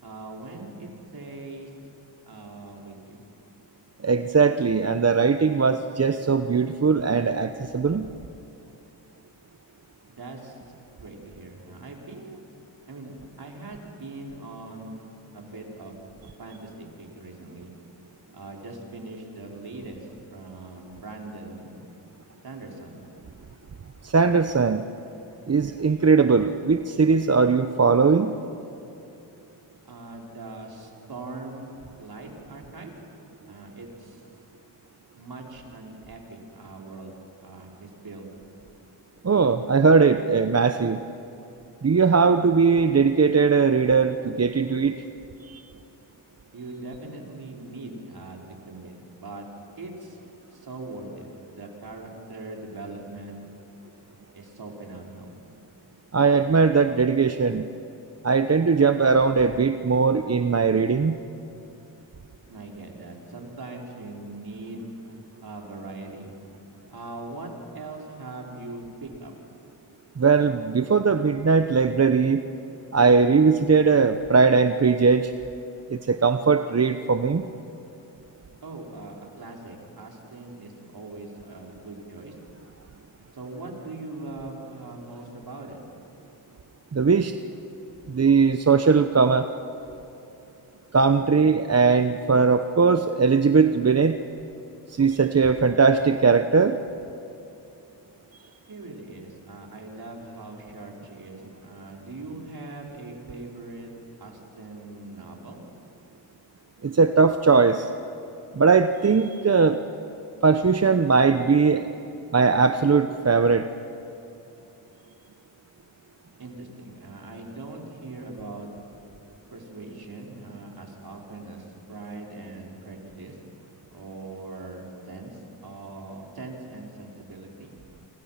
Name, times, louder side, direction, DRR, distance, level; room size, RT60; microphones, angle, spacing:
voice 1, 0.0-1.7 2.2-3.2 10.1-10.6 11.0-12.4 12.8-13.1 13.4-15.0 15.3-16.0 16.4-17.7 18.3-20.1 20.3-21.9 22.4-23.0 29.8-32.9 33.5-34.2 35.2-37.1 37.4-38.3 46.5-48.4 48.7-49.5 49.8-50.2 50.5-53.4 54.3-55.3 62.5-64.9 65.4-66.3 66.9-69.3 78.6-82.3 83.3-85.8 98.7-103.9 104.2-105.6 116.4-118.7 119.5-123.4 123.9-127.7, right 2 dB, 60° right, -1 dB, 5.1 m, -41 dB
voice 2, 4.0-8.1 24.0-24.8 25.5-28.4 39.2-41.0 41.8-44.9 45.5-45.6 56.1-57.7 58.2-61.2 70.2-72.4 72.9-75.3 75.9-77.4 86.9-87.3 88.1-89.5 90.9-94.2 94.9-96.8 106.8-107.9 108.5-109.8 110.4-111.9 112.3-113.7, right 5 dB, 35° right, 8 dB, 1.0 m, -20 dB
27.5 x 26.0 x 5.9 m, 2.8 s
cardioid pair, 60°, 43 cm